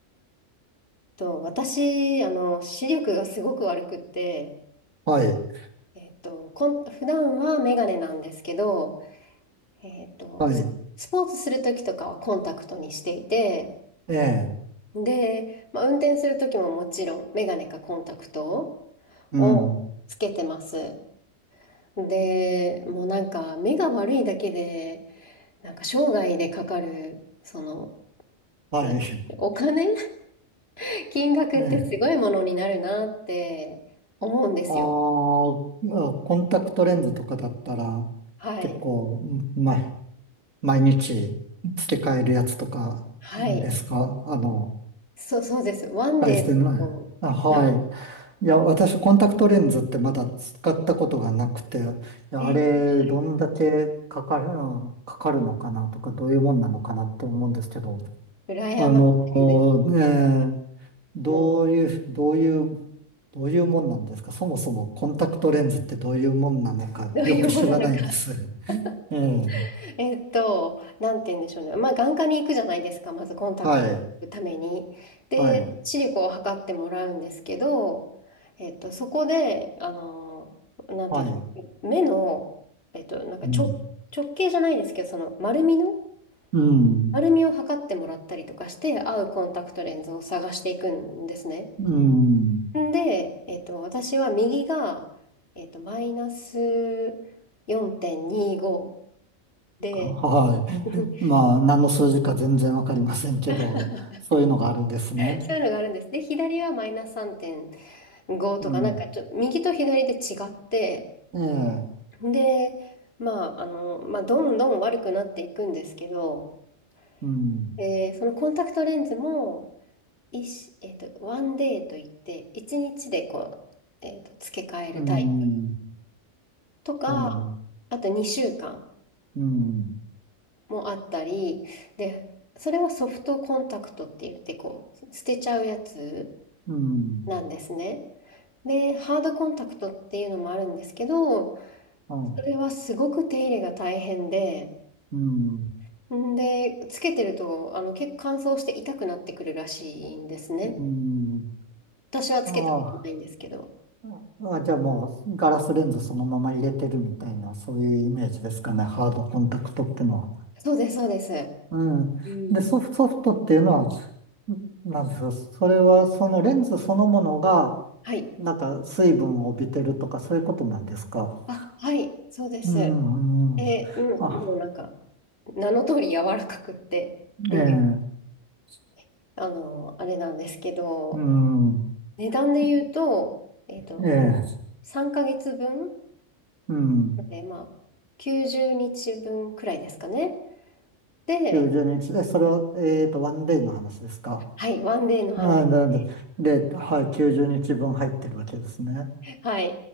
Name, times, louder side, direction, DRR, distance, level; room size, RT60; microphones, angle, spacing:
voice 1, 1.2-4.5 6.0-8.9 9.8-10.5 11.1-13.7 14.9-18.7 19.4-19.7 20.2-21.0 22.0-27.2 27.5-27.9 28.8-28.9 29.4-30.1 30.8-33.8 34.2-34.9 38.4-38.8 43.2-43.7 45.2-46.4 46.8-47.1 47.5-47.7 52.4-53.2 58.5-59.0 59.4-59.6 61.3-61.6 67.1-68.2 68.7-68.9 69.5-73.7 74.3-75.6 75.9-78.0 78.6-80.5 80.9-81.3 81.8-82.5 82.9-83.7 84.1-86.0 87.1-91.7 92.7-95.0 95.6-97.2 97.7-98.9 99.8-100.2 100.9-101.1 103.5-104.2 105.2-111.1 112.2-112.9 113.2-116.5 117.8-119.6 120.3-123.6 124.0-125.3 126.9-127.4 127.9-128.8 130.7-132.2 132.6-136.3 137.3-138.4 138.6-141.8 142.4-144.7 146.1-150.8 152.1-152.7 153.0-153.7 160.6-161.5 162.3-162.5 168.1-168.3 171.5-172.1 172.4-172.9 173.6-174.9 175.5-177.1 177.5-177.7 179.4-181.2 182.2-183.3 183.7-184.0 184.9-185.9 187.3-187.7 188.2-190.4 191.3-191.7 194.6-195.6 199.2-199.8, left 1 dB, 50° left, 6 dB, 3.7 m, -26 dB
voice 2, 5.1-5.7 10.4-10.7 14.1-14.5 19.3-19.8 28.7-29.2 31.5-31.8 34.7-35.6 35.8-38.1 38.8-39.9 40.6-41.3 41.6-43.0 43.4-44.7 46.2-46.8 47.2-58.0 58.8-60.6 61.1-62.8 63.3-69.6 73.6-74.0 75.4-75.6 81.1-81.4 83.4-83.7 86.5-87.2 91.8-92.6 100.0-103.9 104.3-105.4 108.6-108.9 111.3-111.9 117.2-117.7 124.9-125.7 127.1-127.5 129.3-129.9 136.7-137.3 142.1-142.4 145.1-145.7 150.6-151.4 152.5-152.9 154.0-160.3 161.7-162.1 162.5-164.1 164.5-164.6 164.8-167.7 168.4-171.6 172.6-173.7 174.2-174.4 177.4-178.0 181.1-181.8 184.0-184.4 186.7-187.2 191.5-194.4 195.4-199.1, right 2 dB, 90° right, 5 dB, 4.5 m, -23 dB
24.0 x 19.5 x 9.0 m, 0.64 s
omnidirectional pair, 1.4 m